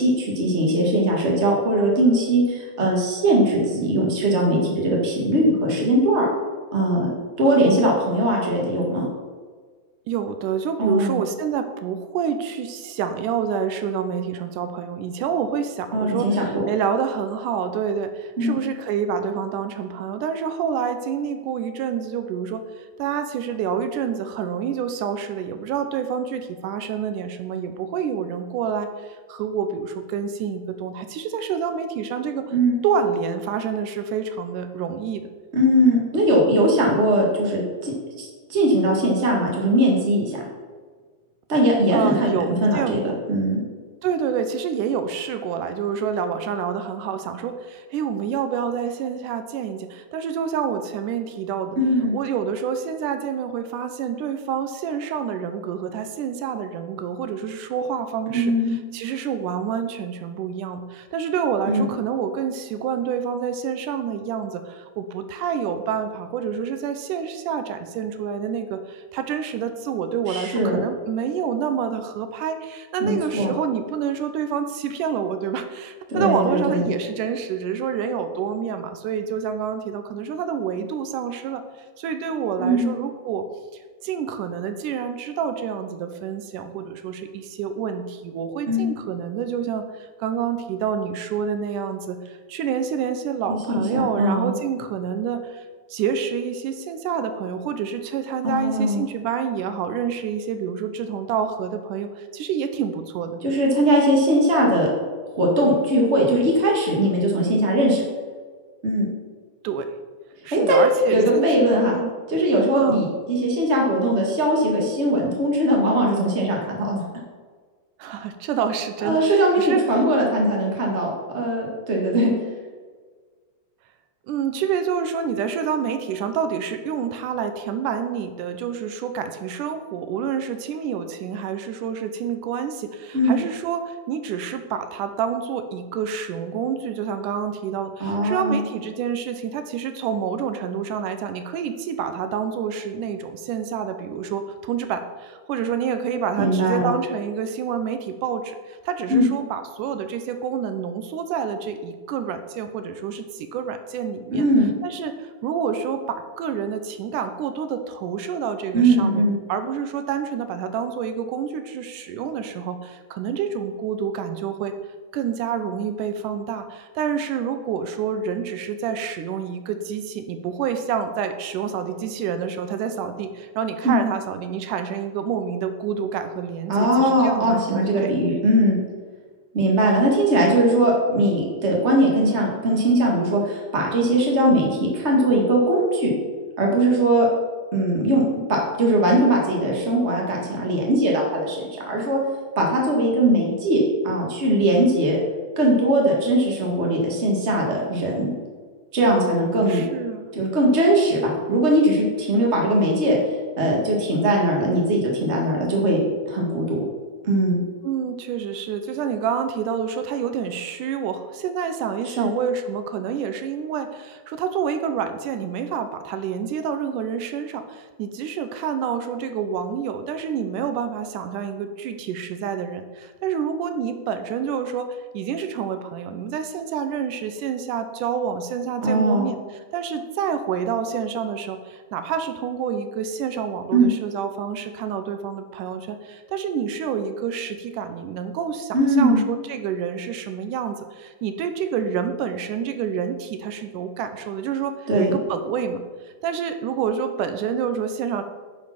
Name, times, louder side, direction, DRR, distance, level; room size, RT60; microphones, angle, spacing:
voice 1, 0.0-6.3 6.7-7.1 7.4-9.1 10.8-11.2 15.9-16.4 18.4-18.6 32.5-32.8 35.5-40.4 41.5-42.3 42.6-43.0 43.3-43.6 51.8-52.1 58.3-58.8 61.7-61.9 70.3-70.8 73.0-73.5 76.1-76.9 82.6-82.9 88.7-88.9 93.5-94.5 98.4-99.0 103.4-104.9 105.3-108.0 108.8-109.1 110.5-111.9 112.3-117.0 119.0-122.3 133.1-133.4 138.0-138.6 146.4-146.9 149.1-149.3 154.3-154.7 158.7-159.4 173.8-174.0 176.7-178.8 179.5-186.1 186.6-187.3 187.7-188.2 188.5-192.2 192.6-195.2 195.6-198.3 198.9-199.8 200.3-203.2 203.6-206.8 207.2-207.6 212.1-212.3 228.8-229.3 233.7-233.9 238.7-239.2 244.9-245.2, right 1 dB, 25° right, -1 dB, 1.7 m, -20 dB
voice 2, 7.4-7.8 10.1-32.5 32.8-35.3 41.9-43.2 44.0-51.8 52.1-58.5 58.9-81.6 82.0-83.5 84.0-95.6 95.9-103.4 109.6-109.9 110.4-112.1 112.7-113.0 118.0-119.9 124.3-154.5 154.8-164.7 165.1-178.1 199.7-200.3 207.8-224.9 225.1-229.4 229.7-245.8 246.0-248.2, right 7 dB, 90° right, 9 dB, 2.3 m, -28 dB
10.5 x 5.2 x 5.9 m, 1.5 s
omnidirectional pair, 3.6 m